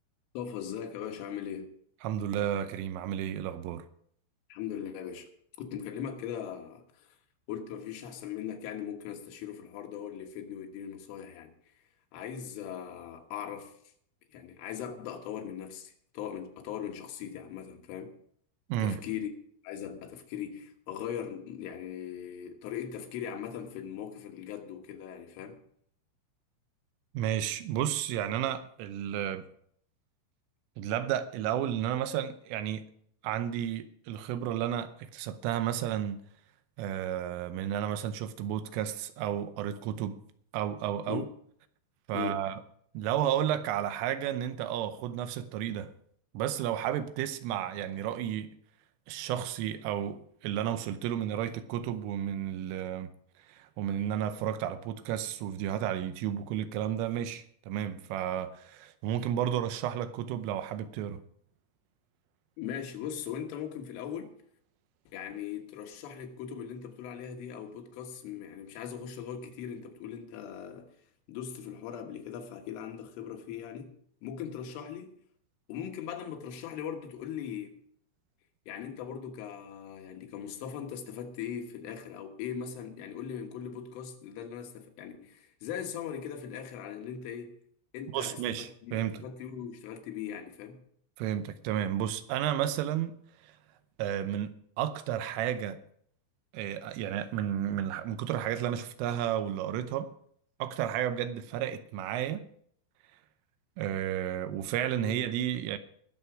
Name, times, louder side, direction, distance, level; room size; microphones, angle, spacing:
voice 1, 0.4-1.7 4.5-5.3 5.6-7.1 7.5-11.6 12.1-13.8 14.3-18.2 18.8-19.3 19.6-25.6 41.1-41.3 42.1-42.4 62.6-64.4 65.1-70.9 71.3-73.9 74.2-75.1 75.7-77.8 78.7-87.5 87.9-90.8 105.0-105.2, left 8 dB, 80° left, 3.9 m, -39 dB
voice 2, 2.0-3.8 18.7-19.0 27.1-29.4 30.8-32.8 33.2-36.2 36.8-40.2 40.5-41.3 42.1-42.6 42.9-45.9 46.3-48.5 49.1-53.1 53.5-61.2 88.1-89.2 91.2-93.2 94.0-95.8 96.5-100.1 100.6-102.4 103.8-105.8, right 10 dB, 90° right, 3.4 m, -32 dB
20.0 x 7.1 x 4.9 m
omnidirectional pair, 5.7 m